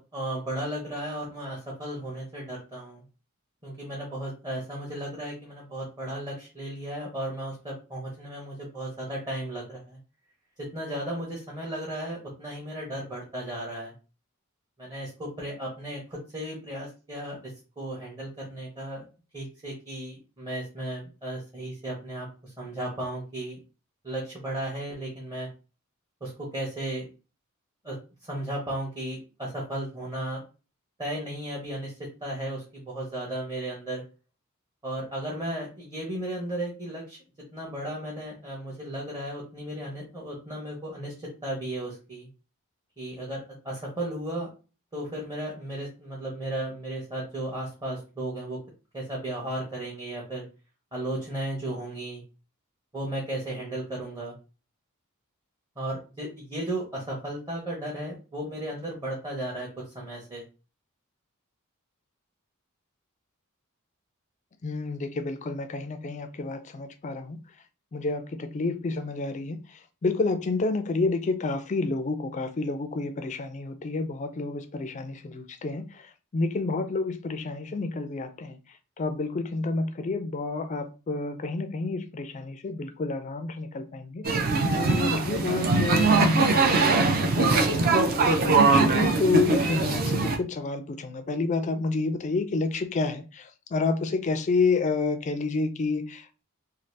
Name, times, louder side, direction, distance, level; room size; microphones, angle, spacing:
voice 1, 0.0-3.0 3.6-10.0 10.7-13.9 14.8-17.4 17.8-19.0 19.3-23.6 24.0-25.5 26.2-27.1 27.8-27.9 28.2-30.4 31.0-31.9 32.2-34.0 34.8-37.2 37.5-41.1 41.4-42.3 43.0-44.5 44.9-48.6 48.9-50.4 50.9-52.2 52.9-54.3 55.8-59.7 59.9-60.4, right 1 dB, 20° right, 0.8 m, -35 dB
voice 2, 64.6-67.4 67.9-69.6 70.0-76.0 76.3-78.6 79.0-84.2 84.7-96.4, left 3 dB, 35° left, 0.4 m, -29 dB
sound 1, 84.2-90.4, right 3 dB, 45° right, 0.5 m, -22 dB
2.7 x 2.4 x 3.2 m
head